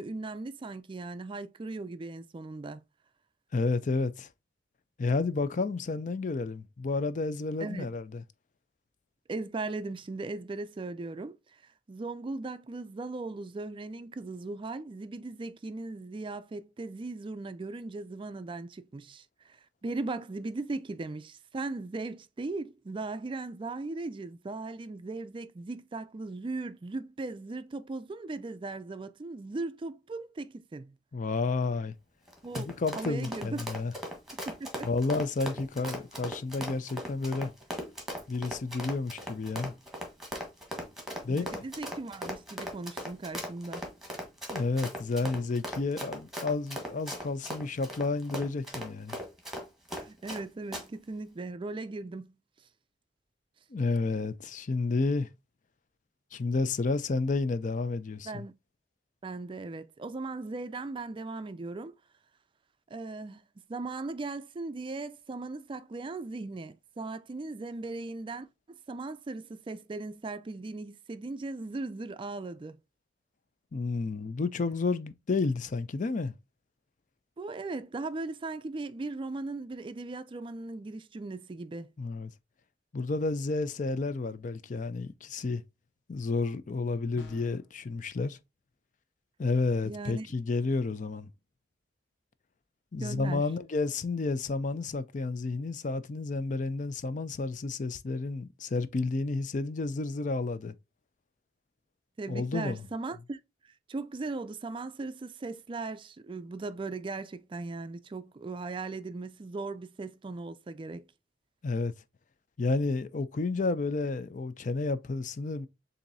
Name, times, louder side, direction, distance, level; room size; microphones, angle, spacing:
voice 1, 0.0-2.8 7.6-7.9 9.3-30.9 32.4-33.6 34.3-34.9 41.3-43.9 49.9-52.3 58.2-58.5 59.2-61.9 62.9-63.4 63.7-68.5 68.9-72.8 77.4-81.9 89.8-90.3 93.0-93.5 102.2-103.4 103.6-111.0, right 3 dB, 30° right, 0.4 m, -38 dB
voice 2, 3.5-4.3 5.0-8.2 31.1-31.9 32.5-33.9 34.8-37.5 38.3-39.7 41.2-41.6 44.5-49.2 53.7-55.3 56.3-58.4 73.7-76.3 82.0-82.3 82.9-85.6 86.1-88.4 89.4-91.3 92.9-100.7 102.3-102.8 111.6-111.9 112.6-115.7, left 3 dB, 45° left, 0.5 m, -31 dB
Run, 32.3-50.4 50.7-50.8, equal, ahead, 1.4 m, -38 dB
sound 1, 87.2-87.7, left 3 dB, 75° left, 1.1 m, -50 dB
7.0 x 2.7 x 2.6 m
head